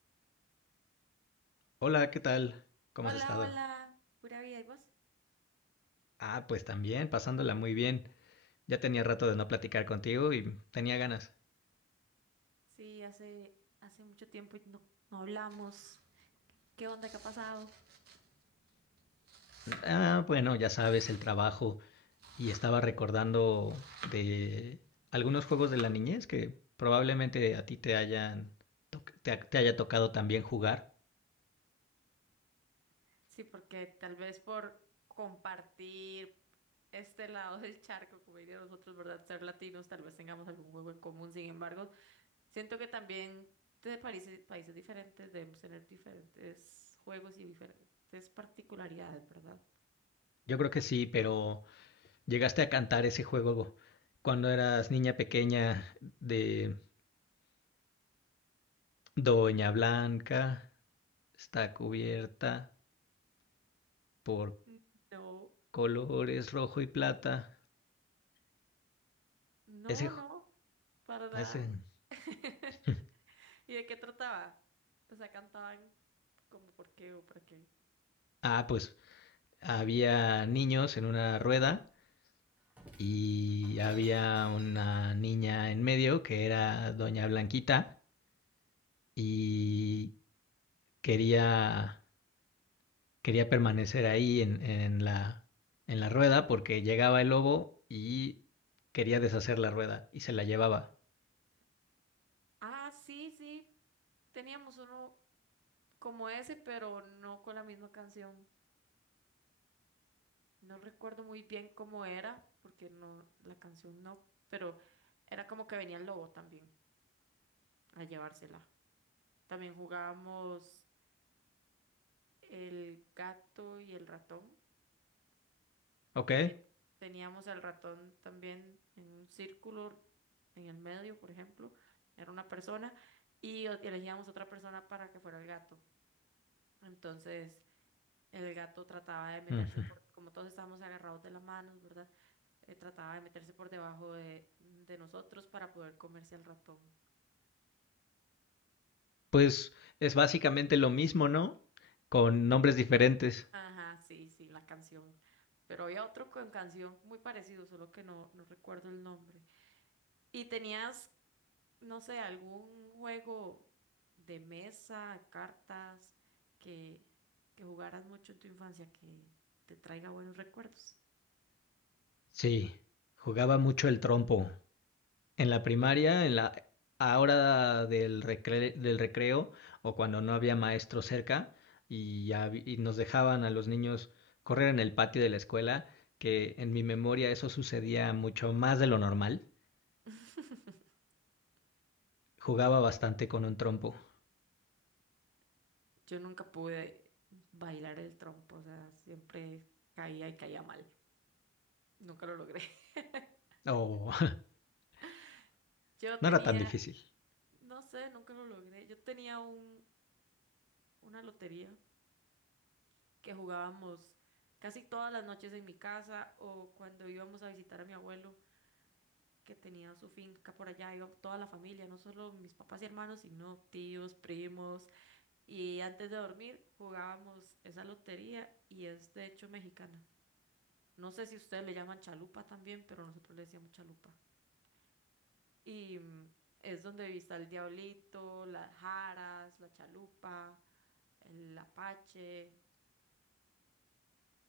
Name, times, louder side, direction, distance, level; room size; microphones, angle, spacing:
voice 1, 1.8-2.6 3.0-3.5 6.2-8.0 8.7-11.3 19.7-21.7 22.4-24.8 25.1-26.5 26.8-28.5 29.2-30.8 50.5-51.6 52.3-53.7 54.2-56.7 59.2-60.6 61.5-62.6 64.3-64.5 65.7-67.5 69.9-70.1 71.4-71.7 78.4-78.9 79.6-81.8 83.0-87.8 89.2-90.1 91.0-91.9 93.2-95.4 95.9-97.6 97.9-98.3 98.9-100.8 126.2-126.5 139.5-139.9 149.3-149.7 150.0-151.5 152.1-153.4 172.4-172.7 173.2-174.5 175.4-176.5 177.0-181.5 181.9-184.1 184.5-185.8 186.2-189.4 192.4-194.0 203.7-204.3 206.2-206.6, left 5 dB, 60° left, 0.3 m, -31 dB
voice 2, 3.0-3.9 4.2-4.8 12.8-13.5 13.8-14.8 15.1-16.3 16.8-17.7 33.3-34.7 35.2-36.3 36.9-42.2 42.5-43.5 43.8-47.7 48.1-49.6 64.7-64.8 65.1-65.5 69.7-70.4 71.1-71.7 72.1-73.0 73.4-74.5 75.1-75.9 76.5-77.7 83.5-83.8 102.6-103.6 104.3-105.1 106.0-108.5 110.6-112.4 112.8-114.2 114.5-115.0 115.3-116.7 117.9-118.7 119.5-120.8 122.4-124.6 126.3-126.5 127.0-130.0 130.6-135.8 136.8-137.5 138.3-139.8 140.2-142.3 142.8-146.9 153.5-155.4 155.7-159.8 160.3-161.1 161.8-163.6 164.2-166.0 166.6-167.0 167.6-169.3 169.7-170.9 190.1-190.8 196.1-196.9 197.3-199.6 200.0-200.8 202.0-203.2 205.0-205.5 206.0-206.7 207.6-209.8 211.0-211.8 213.2-214.1 214.6-218.3 219.5-225.2 225.5-230.0 231.0-234.1 235.7-236.3 236.6-240.6 241.2-242.6, right 5 dB, 80° right, 0.5 m, -47 dB
Domestic sounds home sounds, 15.5-25.8, right 5 dB, 55° right, 0.9 m, -54 dB
Shatter, 80.5-80.8 81.5-81.8 82.7-85.3, right 1 dB, 10° right, 1.2 m, -55 dB
10.0 x 4.1 x 3.2 m
head